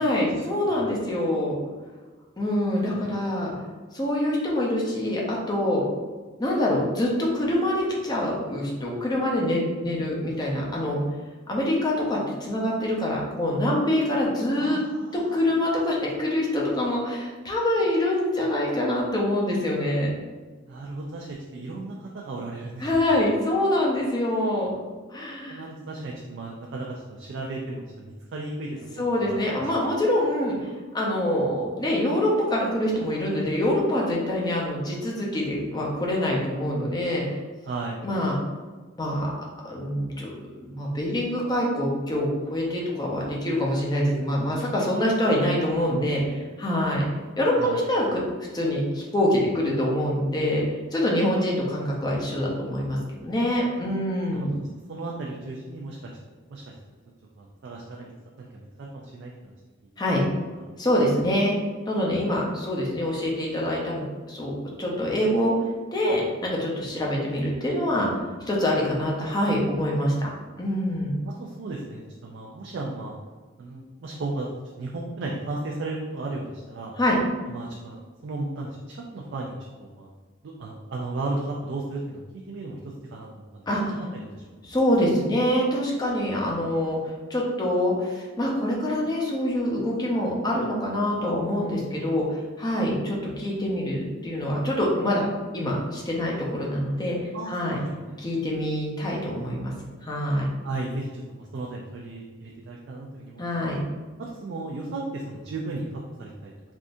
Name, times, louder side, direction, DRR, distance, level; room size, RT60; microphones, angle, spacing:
voice 1, 0.0-1.6 2.4-3.5 3.9-5.8 6.4-11.0 11.5-14.8 15.1-20.1 22.8-24.7 25.1-25.6 29.0-37.4 38.0-38.4 39.0-39.3 39.6-40.3 40.6-47.1 47.4-50.6 50.9-54.6 60.0-60.2 60.8-61.5 61.9-64.5 64.8-65.5 65.9-68.1 68.5-70.3 70.6-71.2 77.0-77.2 83.7-84.0 84.6-95.3 95.5-97.2 97.5-97.8 98.2-99.7 100.0-100.5 103.4-103.8, left 1 dB, 20° left, -3 dB, 0.6 m, -25 dB
voice 2, 14.6-15.6 20.6-22.9 25.5-29.8 37.7-38.0 47.6-47.9 54.3-54.5 54.9-56.1 56.5-56.7 57.4-58.1 58.4-59.5 71.3-73.2 73.6-74.5 74.8-76.9 77.5-80.1 80.4-82.2 82.5-82.8 83.1-83.6 83.9-84.4 97.3-98.2 100.6-103.8 104.2-106.5, right 2 dB, 60° right, -2 dB, 0.4 m, -35 dB
3.5 x 2.6 x 2.5 m, 1.4 s
head